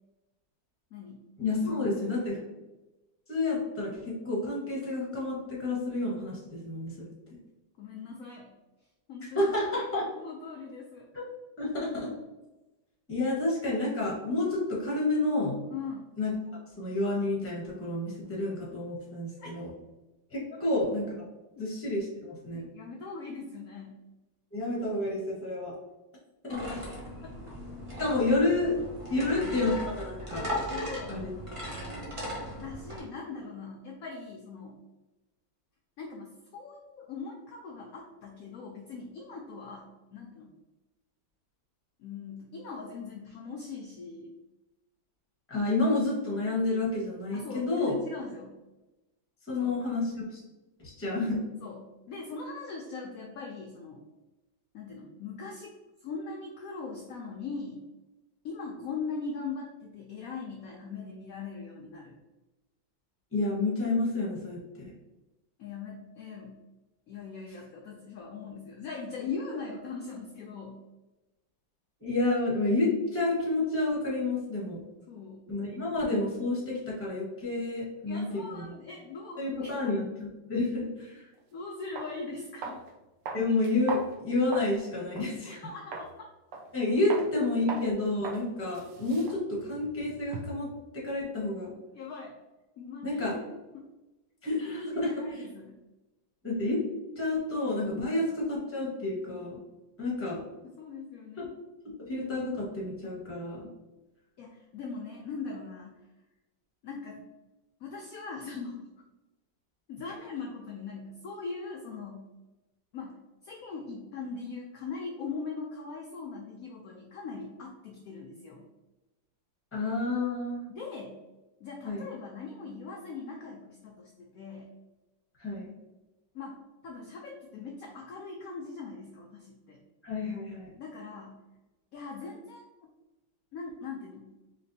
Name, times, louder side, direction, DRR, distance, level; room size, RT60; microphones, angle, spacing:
voice 1, 1.4-2.4 3.3-7.1 9.2-10.1 11.1-11.3 11.6-12.1 13.1-15.6 16.2-16.3 16.8-19.7 20.3-21.2 21.6-22.6 24.5-25.7 26.5-26.8 28.0-28.8 29.1-30.5 31.1-31.3 45.5-47.9 49.5-50.4 50.8-51.4 63.3-64.6 72.0-74.8 75.5-78.7 79.4-81.3 83.3-85.7 86.7-91.7 93.0-93.3 94.4-95.1 96.4-96.8 97.1-99.6 100.0-100.4 101.4-101.5 101.8-103.7 119.7-120.6 121.8-122.0 125.4-125.7 130.0-130.7, left 2 dB, 10° left, -5 dB, 0.8 m, -30 dB
voice 2, 7.8-8.5 9.1-9.5 10.2-11.1 15.7-16.1 19.4-19.5 20.5-20.7 21.5-21.6 22.5-24.0 27.2-27.3 29.1-29.6 30.7-31.2 32.6-34.8 36.0-40.5 42.0-44.3 47.3-48.6 49.6-49.8 51.6-54.0 54.7-55.7 56.0-57.8 58.4-62.2 65.6-66.6 67.1-70.8 75.1-75.5 78.1-79.8 81.5-82.8 85.4-86.1 91.9-92.4 92.8-93.4 93.7-93.8 95.0-95.7 100.6-101.5 104.4-106.0 106.8-107.2 107.8-108.9 109.9-112.3 112.9-113.2 113.4-118.7 120.7-121.2 121.6-124.7 126.3-129.8 130.8-131.4 131.9-132.6 133.5-134.3, left 4 dB, 75° left, 0 dB, 0.8 m, -41 dB
sound 1, 26.5-33.0, equal, 40° right, 0.4 m, -38 dB
sound 2, 81.4-81.5 82.0-82.1 82.6-82.9 83.3-84.8 85.2-85.3 85.9-86.1 86.5-86.8 87.1-87.3 87.7-87.9 88.2-88.4 88.7-90.7, right 4 dB, 75° right, 1.3 m, -39 dB
4.3 x 2.9 x 2.7 m, 1.0 s
omnidirectional pair, 2.0 m